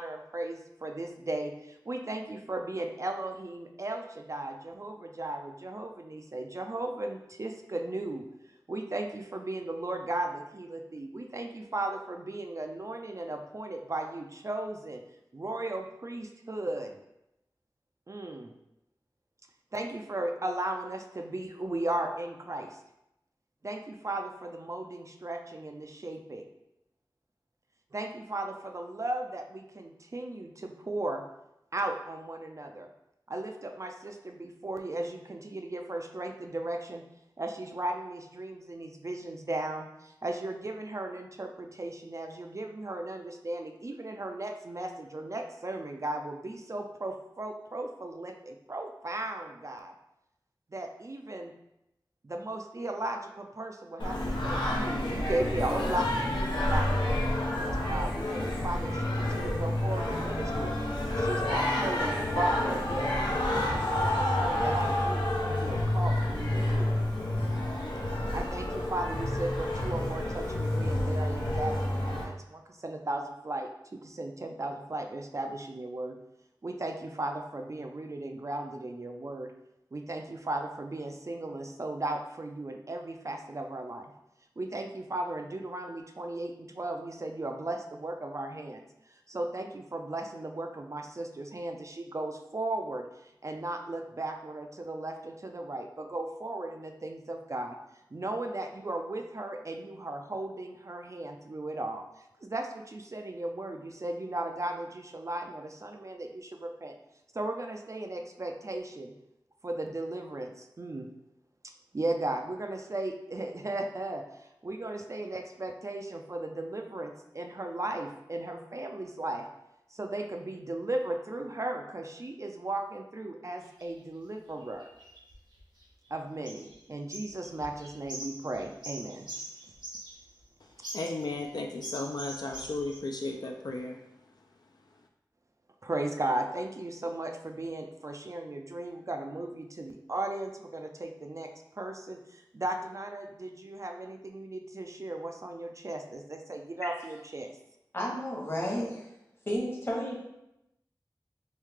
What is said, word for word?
and praise for this day. We thank you for being Elohim, El Shaddai, Jehovah Jireh, Jehovah Nissi, Jehovah Tiskanu. We thank you for being the Lord God that healeth thee. We thank you, Father, for being anointed and appointed by you, chosen, royal priesthood. Mm. Thank you for allowing us to be who we are in Christ. Thank you, Father, for the molding, stretching, and the shaping. Thank you, Father, for the love that we continue to pour out on one another. I lift up my sister before you as you continue to give her strength and direction as she's writing these dreams and these visions down, as you're giving her an interpretation, as you're giving her an understanding, even in her next message or next sermon, God, will be so pro- pro- prolific, profound, God, that even the most theological person would have to say, I you gave me a whole lot of Father, she continues to go forward in ministry. She's not holding the bar. Father, you said where two or more touch and agree, and there you gather. That's one can send a thousand flight, two can send ten thousand flight to establish in your word. We thank you, Father, for being rooted and grounded in your word. We thank you, Father, for being single and sold out for you in every facet of our life. We thank you, Father, in Deuteronomy twenty-eight and twelve, you said you are blessed the work of our hands. So thank you for blessing the work of my sister's hands as she goes forward and not look backward or to the left or to the right, but go forward in the things of God, knowing that you are with her and you are holding her hand through it all. Because that's what you said in your word. You said you're not a God that you shall lie, nor the Son of Man that you should repent. So we're going to stay in expectation for the deliverance. Hmm. Yeah, God, we're going to stay, we're going to stay in expectation for the deliverance in her life, in her family's life, so they could be delivered through her, because she is walking through as a deliverer of many. In Jesus' matchless name we pray. Amen. Amen. Thank you so much. I truly appreciate that prayer. Praise God. Thank you so much for being, for sharing your dream. We're going to move you to the audience. We're going to take the next person. Doctor Nina, did you have anything you need to share? What's on your chest? As they say, get off your chest. I know, right? Phoenix, tell me.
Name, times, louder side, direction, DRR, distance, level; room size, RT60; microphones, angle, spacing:
voice 1, 0.0-8.2 8.7-15.0 15.3-17.0 18.1-18.5 19.7-22.8 23.6-26.4 27.9-31.2 31.7-32.9 33.3-37.0 37.4-49.9 50.7-51.5 52.2-56.9 57.9-60.7 61.1-63.1 63.7-66.9 68.3-76.2 76.6-79.5 79.9-84.1 84.6-88.8 89.1-97.8 98.1-106.9 107.3-109.1 109.6-111.1 111.9-119.5 119.9-124.9 126.1-129.4 135.8-141.5 141.7-147.5, right 2 dB, 40° right, 3 dB, 0.3 m, -36 dB
Singing, 54.0-72.2, left 1 dB, 85° left, 0.8 m, -29 dB
sound 1, 123.6-123.9 124.6-126.1 126.4-126.8 127.1-130.5 130.8-131.5 131.8-133.0, right 1 dB, 80° right, 1.0 m, -43 dB
voice 2, 130.9-134.0, left 2 dB, 60° left, 1 dB, 0.4 m, -35 dB
voice 3, 147.9-149.1 149.5-150.2, equal, 30° left, -2 dB, 1.0 m, -32 dB
3.1 x 2.7 x 3.5 m, 0.86 s
wide cardioid pair, 70°, 8 cm